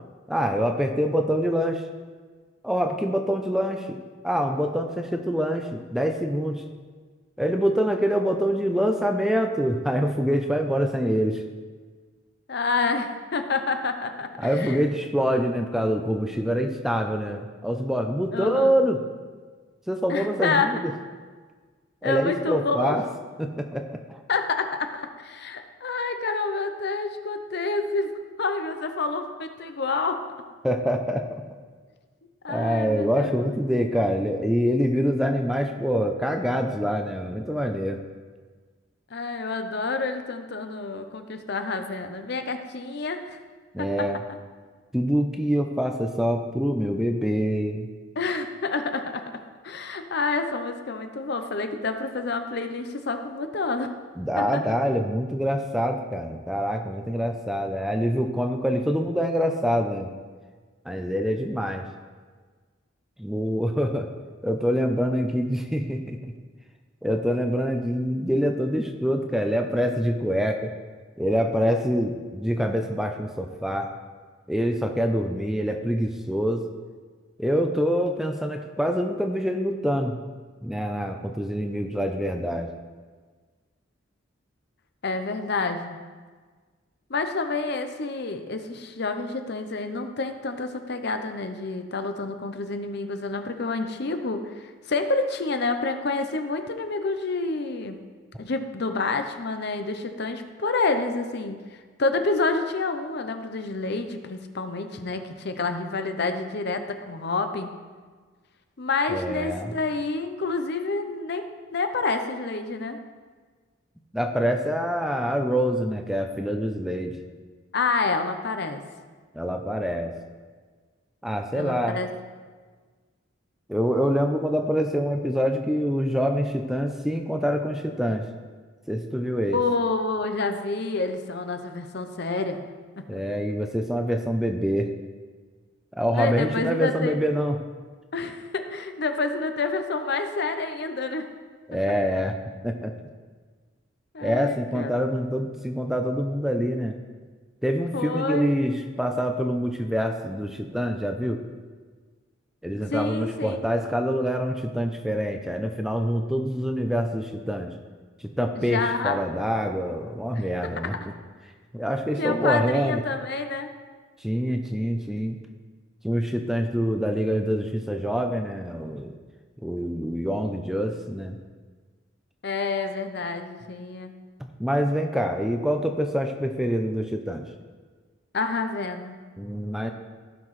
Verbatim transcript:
Ah, eu apertei o botão de lanche. Ó, que botão de lanche? Ah, um botão que está escrito lanche, dez segundos. Aí ele botando aquele é o botão de lançamento. Aí o foguete vai embora sem eles. Ai. Aí o foguete explode, né? Por causa do combustível era instável, né? Aí o Cyborg, Mutano! Você salvou nossas vidas. É, é muito bom. Faço. Ai, caramba, eu até escutei esse. Ai, você falou muito igual. Ai, ah, eu gosto Deus. muito dele, cara. E ele vira os animais, pô, cagados lá, né? Muito maneiro. Ai, eu adoro ele tentando conquistar a Ravena. Minha gatinha. É, tudo que eu faço é só pro meu bebê. Ah, essa música é muito boa. Falei que dá pra fazer uma playlist só com o Mutano. Dá, dá, ele é muito engraçado, cara. Caraca, muito engraçado. É alívio cômico ali, todo mundo é engraçado, né? Mas ele é demais. O- Eu tô lembrando aqui de. Eu tô lembrando de que ele é todo escroto, cara. Ele aparece de cueca, ele aparece de cabeça baixa no sofá, ele só quer dormir, ele é preguiçoso. Eu tô pensando aqui, quase eu nunca vejo ele lutando, né, na- contra os inimigos lá de verdade. É verdade. Mas também esse, esses jovens titãs aí não tem tanto essa pegada, né, de estar lutando contra os inimigos. Eu lembro que o antigo sempre tinha, né? Eu pre- conheci muito inimigo de, de- do Batman, né, e dos titãs por eles, assim. Todo episódio tinha um, eu lembro do Slade, principalmente, né, que tinha aquela rivalidade direta com o Robin. Mas nesse É. daí, inclusive, nem, nem aparece Slade, né? Aparece a, a Rose, né, que é a filha do Slade. Ah, ela aparece. Ela aparece. Ah, sei Ela lá. aparece. Eu, eu lembro quando apareceu um episódio que os jovens titãs se encontraram com os titãs. Não sei se tu viu esse. Oh, já vi, eles são a nossa versão séria. É, e vocês são a versão bebê. Ah, o Aí Robert não é depois a ainda versão bebê, tem. não. Depois ainda tem a versão mais séria ainda, né? É, é. É, se Ai, encontraram cara. com todo, se encontraram todo mundo ali, né? Teve um filme que Foi. eles passavam pelo multiverso dos titãs, já viu? Eles entravam Sim, nos sim. portais, cada lugar era um titã diferente. Aí no final vinham todos os universos dos titãs. Titã peixe fora Já. d'água, uma merda, né? Eu acho que eles Tinha estão quadrinha morrendo. também, né? Tinha, tinha, tinha. Tinha os titãs do, da Liga da Justiça Jovem, né? O, o, o Young Justice, né? É verdade, tinha. Mas vem cá, e qual é o teu personagem preferido dos titãs? A Ravena. Hum, Mas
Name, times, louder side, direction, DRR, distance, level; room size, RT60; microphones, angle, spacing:
voice 1, 0.3-1.8 2.6-4.0 4.2-6.6 7.4-11.4 14.4-19.0 19.9-20.9 22.0-23.0 23.4-24.2 30.6-31.4 32.5-38.0 43.7-44.2 44.9-47.9 54.2-60.1 60.9-61.8 63.2-64.1 64.4-66.3 67.0-70.7 71.2-73.9 74.5-76.6 77.4-80.2 80.6-82.7 109.1-109.7 114.1-117.1 119.3-120.1 121.2-122.0 123.7-128.3 128.9-129.6 133.1-134.9 136.0-137.5 141.7-142.4 142.6-142.9 144.2-147.0 147.6-151.4 152.6-157.7 158.4-160.9 161.7-163.0 164.2-165.4 166.0-169.1 169.6-171.4 174.4-177.4 179.4-179.9, equal, ahead, 4 dB, 0.5 m, -25 dB
voice 2, 12.5-14.8 18.3-18.8 20.1-20.8 22.0-23.0 24.3-28.1 28.4-30.2 32.4-34.1 39.1-43.4 43.8-44.1 48.2-53.9 54.4-54.6 85.0-86.0 87.1-98.0 98.4-101.6 102.0-107.7 108.8-111.4 111.7-113.0 117.7-118.8 121.5-122.1 129.5-132.6 133.0-133.2 136.1-137.2 138.1-141.2 144.1-144.9 147.9-148.5 152.9-153.6 158.5-159.2 160.3-161.0 162.2-163.7 172.4-174.1 178.3-179.1, left 3 dB, 55° left, 7 dB, 0.7 m, -28 dB
16.0 x 5.8 x 3.2 m, 1.5 s
head